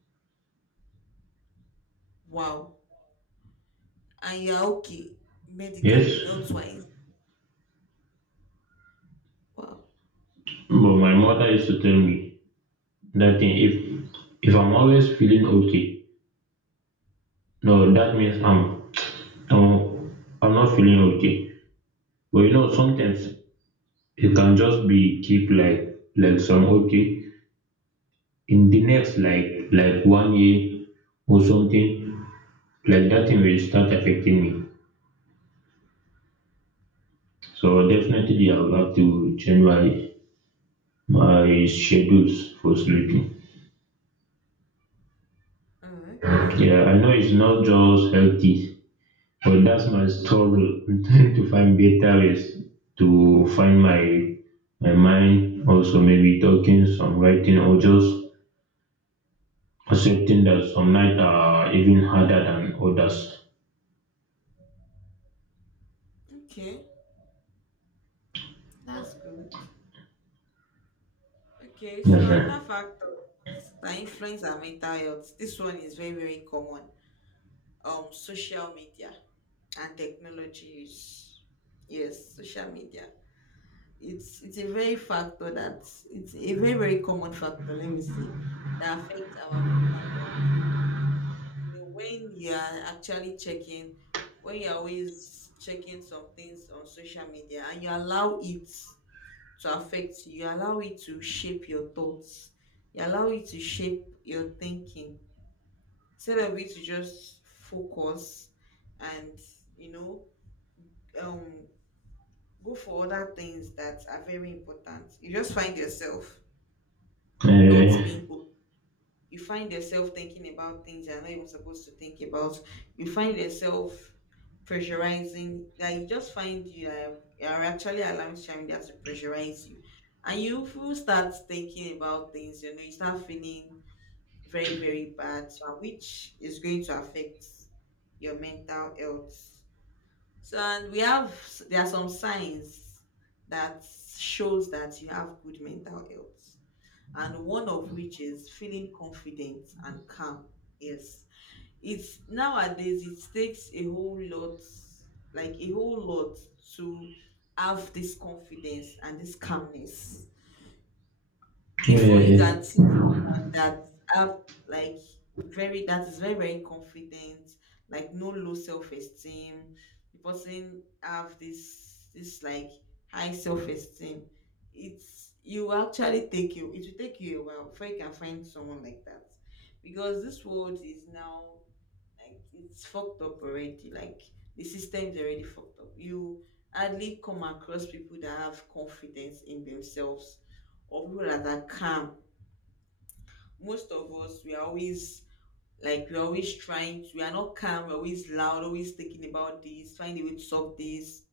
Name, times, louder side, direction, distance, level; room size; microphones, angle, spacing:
voice 1, 2.3-2.7 4.2-5.1 5.5-6.8 9.6-9.7 45.8-46.6 66.3-66.8 68.9-69.5 71.6-73.2 73.8-76.8 77.8-79.2 79.8-81.3 81.9-83.1 84.0-88.3 88.8-90.3 91.6-93.9 94.4-95.3 95.6-98.9 99.6-102.5 102.9-103.9 104.2-105.1 106.2-107.3 107.6-108.4 109.0-109.3 109.8-110.2 110.8-110.9 111.1-111.7 112.6-114.6 114.9-116.3 117.6-118.4 119.3-124.1 124.7-127.1 127.4-128.8 129.0-133.7 134.5-137.3 138.2-139.2 140.5-142.7 143.5-143.7 144.1-146.2 147.1-149.6 149.8-150.4 150.8-151.0 151.3-154.5 155.3-156.3 156.7-157.1 157.6-160.2 160.6-160.7 161.9-163.7 164.1-164.3 164.7-164.9 165.5-167.4 167.9-169.9 170.2-170.8 171.0-171.7 172.1-172.6 173.1-174.2 174.7-174.9 175.4-179.2 179.6-181.5 182.2-184.1 184.6-185.5 186.0-186.3 186.7-190.3 190.9-192.1 193.6-195.2 195.8-201.1, left 1 dB, 80° left, 2.2 m, -33 dB
voice 2, 5.8-6.4 10.5-12.3 13.1-16.0 17.6-21.5 22.3-23.4 24.2-27.3 28.5-30.8 31.3-32.4 32.8-34.7 37.4-40.1 41.1-43.4 46.2-48.7 49.4-52.7 53.0-54.4 54.8-58.3 59.9-63.4 68.3-68.5 68.9-69.7 72.0-72.6 73.5-73.6 88.1-88.8 89.5-91.7 94.1-94.3 117.4-118.1 134.6-134.8 161.8-162.5 162.8-163.4, right 2 dB, 70° right, 0.7 m, -18 dB
8.4 x 5.4 x 3.7 m
head